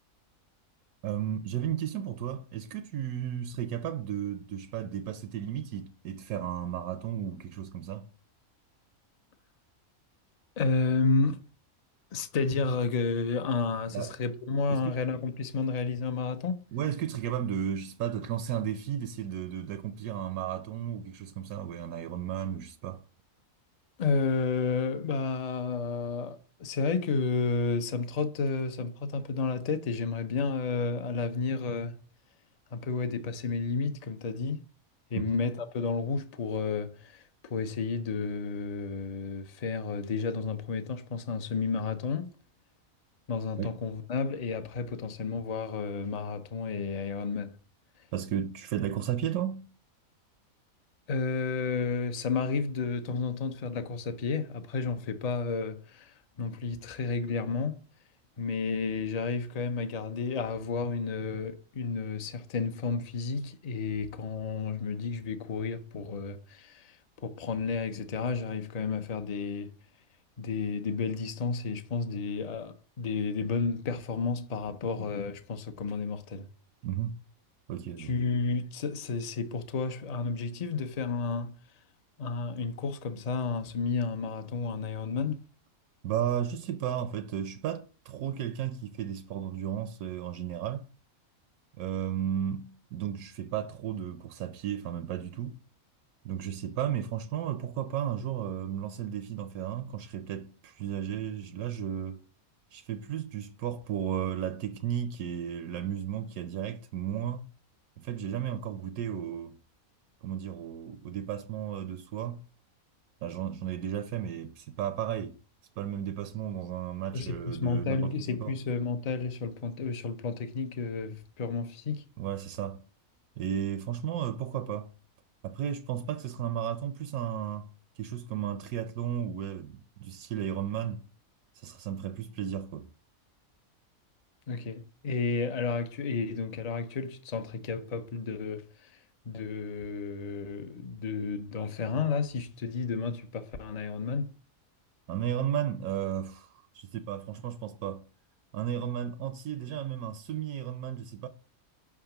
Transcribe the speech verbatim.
Euh, j'avais une question pour toi. Est-ce que tu serais capable de, de, je sais pas, de dépasser tes limites et, et de faire un marathon ou quelque chose comme ça? Euh, C'est-à-dire que un, ce Bah, serait pour moi est-ce que, un réel accomplissement de réaliser un marathon? ouais, est-ce que tu serais capable de, je sais pas, de te lancer un défi, d'essayer de, de- d'accomplir un marathon ou quelque chose comme ça? Ouais, un Ironman ou je sais pas. Euh, bah, c'est vrai que ça me trotte, euh, ça me trotte un peu dans la tête et j'aimerais bien euh, à l'avenir euh, un peu ouais, dépasser mes limites, comme tu as dit, et me Mhm. mettre un peu dans le rouge pour, euh, pour essayer de faire euh, déjà dans un premier temps, je pense, un semi-marathon dans un temps Ouais. convenable et après potentiellement voir euh, marathon et Ironman. Parce que tu fais de la course à pied, toi? Euh, ça m'arrive de temps en temps de faire de la course à pied. Après, j'en fais pas euh, non plus très régulièrement, mais j'arrive quand même à garder, à avoir une, une certaine forme physique. Et quand je me dis que je vais courir pour, euh, pour prendre l'air, et cetera, j'arrive quand même à faire des, des, des belles distances et je pense des, à- des, des bonnes performances par rapport, euh, je pense, aux commandes des mortels. Mhm. Ok, je vois. Tu, c'est c'est pour toi un objectif de faire un Un- une course comme ça, un semi, un marathon ou un Ironman? Bah, je sais pas, en fait, je suis pas trop quelqu'un qui fait des sports d'endurance euh, en général. Euh, donc je fais pas trop de course à pied, enfin même pas du tout. Donc je sais pas, mais franchement, euh, pourquoi pas un jour euh, me lancer le défi d'en faire un quand je serai peut-être plus âgé. Je- Là, je, je fais plus du sport pour euh, la technique et l'amusement qu'il y a direct, moins. En fait, j'ai jamais encore goûté au, comment dire, au, au dépassement euh, de soi. Enfin, j'en, j'en ai déjà fait, mais c'est pas pareil. C'est pas le même dépassement dans un match C'est euh, plus de n'importe mental, quel c'est plus sport. euh, mental sur le point, euh, sur le plan technique, euh, purement physique. Ouais, c'est ça. Et franchement, euh, pourquoi pas? Après, je pense pas que ce sera un marathon, plus un quelque chose comme un triathlon ou ouais, du style Ironman. Ça serait, ça me ferait plus plaisir, quoi. Ok. Et à l'heure actuelle, et donc à l'heure actuelle, tu te sens très capable de, de, de, d'en faire un là, si je te dis demain tu pars faire un Ironman? Un Ironman, euh, pff, je sais pas, franchement, je pense pas. Un Ironman entier, déjà même un semi-Ironman, je sais pas.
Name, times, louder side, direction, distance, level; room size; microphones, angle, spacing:
voice 1, 1.0-8.1 13.9-14.2 14.7-15.0 16.7-23.0 35.2-35.4 43.6-43.7 48.1-49.7 76.8-77.2 77.7-78.1 86.0-90.9 91.8-95.6 96.2-102.2 102.7-107.5 108.0-109.6 110.2-112.4 113.2-115.4 115.8-118.6 122.2-122.9 123.4-124.9 125.4-127.7 128.0-131.1 131.5-132.9 145.1-148.1 148.5-151.3, right 10 dB, 85° right, 1.1 m, -34 dB
voice 2, 10.6-11.4 12.1-16.6 24.0-32.0 32.7-34.6 35.1-42.3 43.3-47.6 51.1-57.8 58.4-67.0 67.2-69.7 70.4-76.5 78.0-81.5 82.2-85.4 117.1-122.0 134.5-138.9 139.3-144.3, left 4 dB, 45° left, 0.5 m, -31 dB
5.7 x 3.6 x 5.7 m
omnidirectional pair, 1.5 m